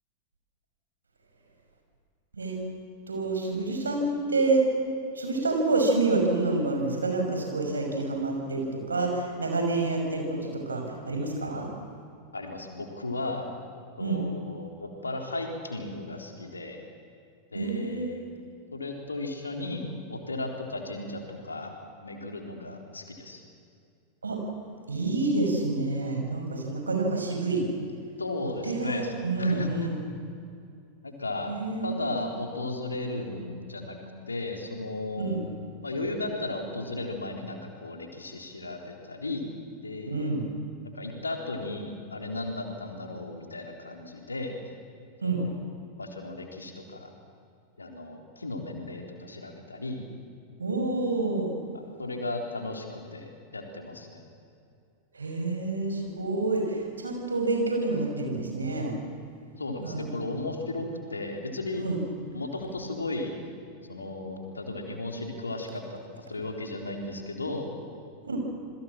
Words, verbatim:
えっと、鈴さんって、鈴さんの方は趣味はどんなのがあるんですか？なんかすごい最近ハマっているとか、長年やっていることとかありますか？あります。僕は、うん。と、もっぱらハイキングが好きで、へで、え。それと一緒にお寺とか神社とか巡るのが好きです。あ、いいですね。なんかなかなか渋い。おそうですね。寺、うんうん。なんか、たへえ。だ訪れるんじゃなくて、そうん。の、まあ、余裕があったら訪れる前になんかこう歴史調べたり、で、うん。なんか行った後にあれ何だったんだろうみたいな感じで、そうん。の場所の歴史とか、あの、木の年齢とか調べたり、おお。あそれが楽しくてやってますね。へえ、すごい。ちゃんとお勉強にもなってるんですね。そうなんです。結あの、構面白くて、別にうん。もともとすごい、その、例えば日本史に詳しかったとかそういうわけじゃないんですけど、うん。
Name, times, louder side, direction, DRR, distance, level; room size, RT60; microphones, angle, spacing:
voice 1, 3.1-4.6 5.1-11.7 14.0-14.2 17.5-18.2 24.2-24.4 24.9-27.6 28.6-30.0 31.5-32.3 35.2-35.4 40.1-40.4 45.2-45.4 50.6-51.5 55.1-58.9 59.8-60.1 61.8-62.0 68.2-68.4, right 3 dB, 75° right, 2 dB, 6.0 m, -28 dB
voice 2, 12.3-13.5 14.0-16.8 17.5-18.2 18.7-21.7 22.0-23.4 28.2-29.7 31.0-31.5 31.8-34.0 34.3-35.4 35.8-39.4 39.8-40.3 40.9-44.5 45.2-45.5 46.0-47.1 47.8-50.0 52.0-54.2 59.6-61.8 62.3-63.4 63.9-67.8, left 2 dB, 80° left, 3 dB, 3.8 m, -35 dB
28.0 x 22.0 x 7.5 m, 2.5 s
figure-of-eight pair, 90°, 0 cm